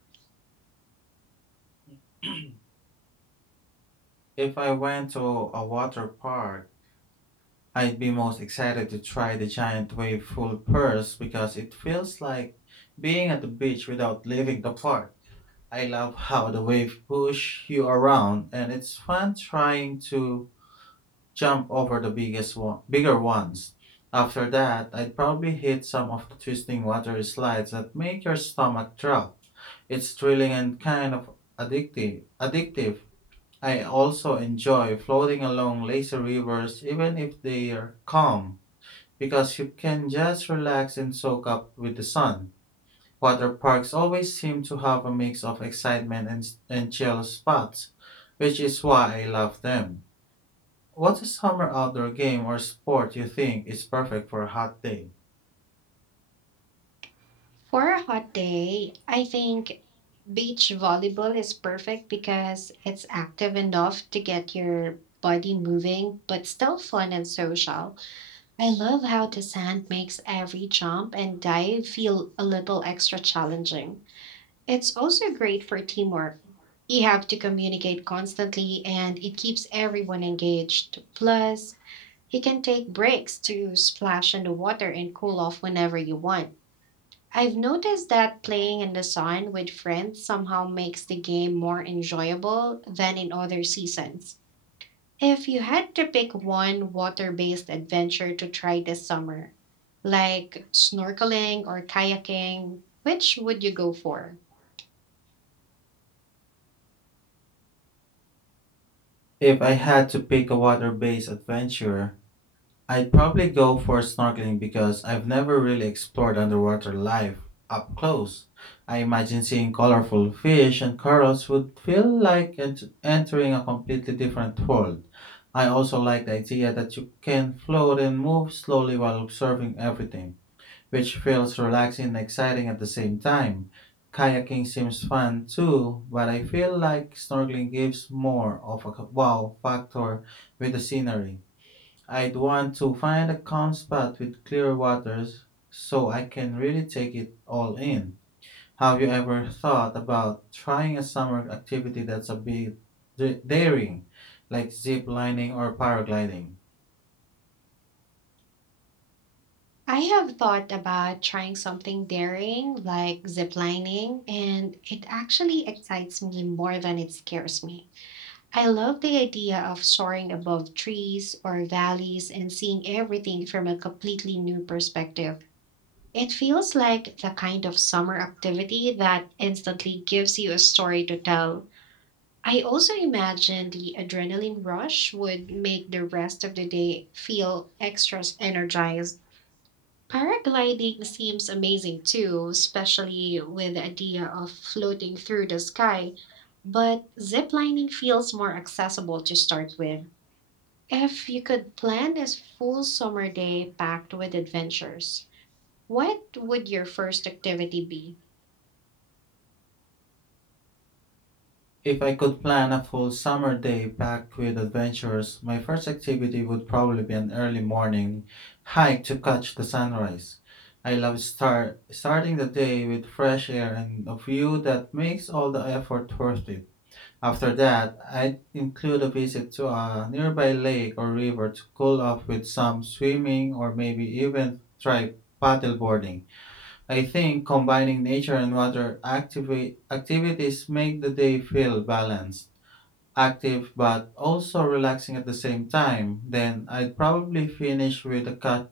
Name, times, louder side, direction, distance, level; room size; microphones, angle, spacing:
voice 1, 4.4-6.6 7.7-12.4 12.7-15.0 15.7-20.4 20.8-20.9 21.4-23.7 24.1-29.3 29.6-31.2 31.6-32.9 33.6-38.5 38.8-39.0 39.3-42.4 43.2-49.9 51.0-55.0 109.4-112.1 112.9-117.4 117.7-130.3 130.6-133.9 134.1-141.3 141.7-145.4 145.7-148.1 148.4-152.7 153.2-156.5 211.8-226.6 226.9-231.5 231.8-234.5 234.8-235.1 235.4-239.7 240.1-242.4 243.2-248.6, right 1 dB, 5° left, 0.4 m, -25 dB
voice 2, 57.7-59.6 60.3-62.0 62.2-65.0 65.2-76.3 76.9-80.8 81.2-86.5 87.3-94.2 95.2-99.5 100.0-102.8 103.0-104.4 159.9-175.3 176.1-181.6 182.4-189.1 190.1-200.1 200.9-205.2 205.9-208.1, right 6 dB, 65° right, 0.8 m, -26 dB
3.2 x 3.0 x 2.8 m
cardioid pair, 175°, 44 cm